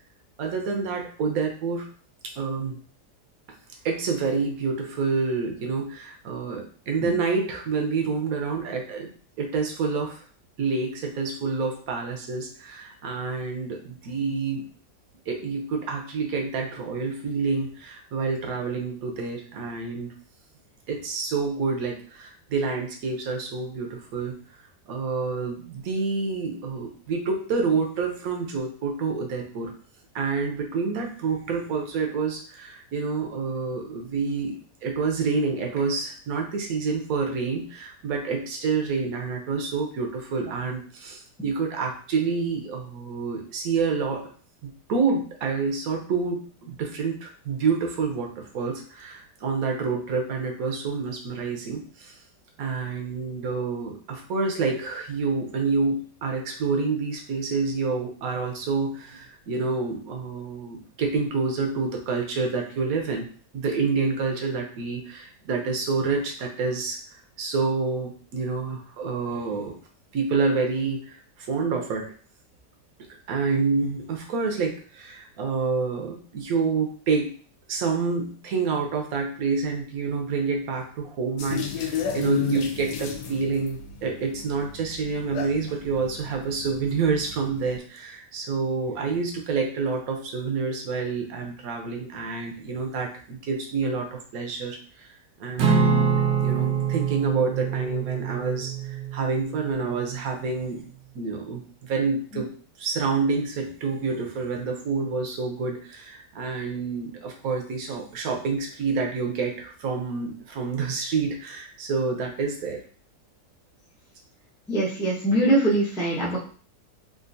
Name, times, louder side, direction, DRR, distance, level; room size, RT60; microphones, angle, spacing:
voice 1, 0.4-1.9 2.4-2.8 3.8-9.1 9.4-10.2 10.6-14.6 15.3-20.1 20.9-24.4 24.9-29.7 30.1-44.2 44.6-52.1 52.6-63.3 63.5-67.0 67.4-69.8 70.1-72.1 73.3-77.3 77.7-95.1 95.4-100.8 101.1-102.5 102.8-112.8, right 4 dB, 65° right, 2 dB, 1.0 m, -28 dB
sound 1, 81.4-87.8, left 6 dB, 85° left, 1.2 m, -34 dB
Acoustic guitar / Strum, 95.6-100.0, right 6 dB, 80° right, 1.3 m, -25 dB
voice 2, 114.7-116.4, right 1 dB, 5° right, -6 dB, 0.4 m, -22 dB
3.7 x 2.5 x 2.6 m, 0.43 s
omnidirectional pair, 1.8 m